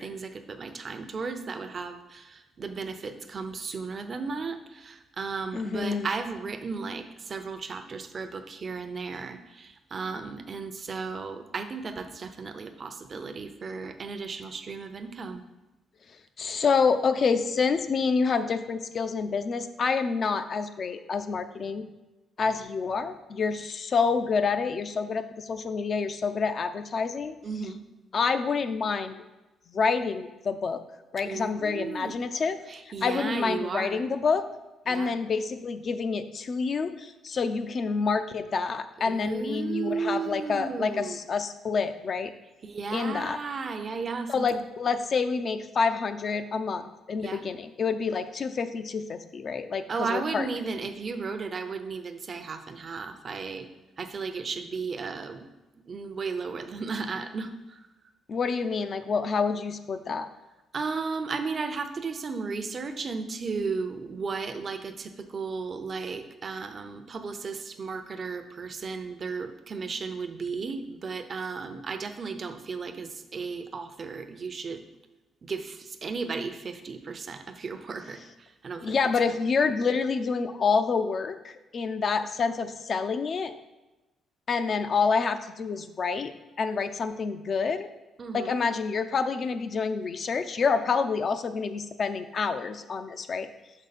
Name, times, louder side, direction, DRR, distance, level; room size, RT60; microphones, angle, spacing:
voice 1, 0.0-15.4 27.4-27.8 31.2-32.2 32.6-34.0 34.9-35.1 39.0-41.2 42.6-44.5 47.2-47.4 49.9-53.7 54.0-55.5 55.9-57.8 60.7-74.8 75.4-78.2 78.6-79.1 79.4-79.5 88.2-88.6, right 4 dB, 45° right, 8 dB, 0.6 m, -34 dB
voice 2, 5.5-6.1 16.4-21.8 22.4-27.3 28.1-29.1 29.7-30.8 31.1-32.6 32.8-34.4 34.9-42.3 42.9-43.4 44.3-50.5 58.3-60.3 78.8-83.5 84.5-86.3 86.6-87.9 88.3-93.5, left 5 dB, 50° left, 10 dB, 0.5 m, -28 dB
6.1 x 5.3 x 4.2 m, 1.1 s
cardioid pair, 90°, 0 cm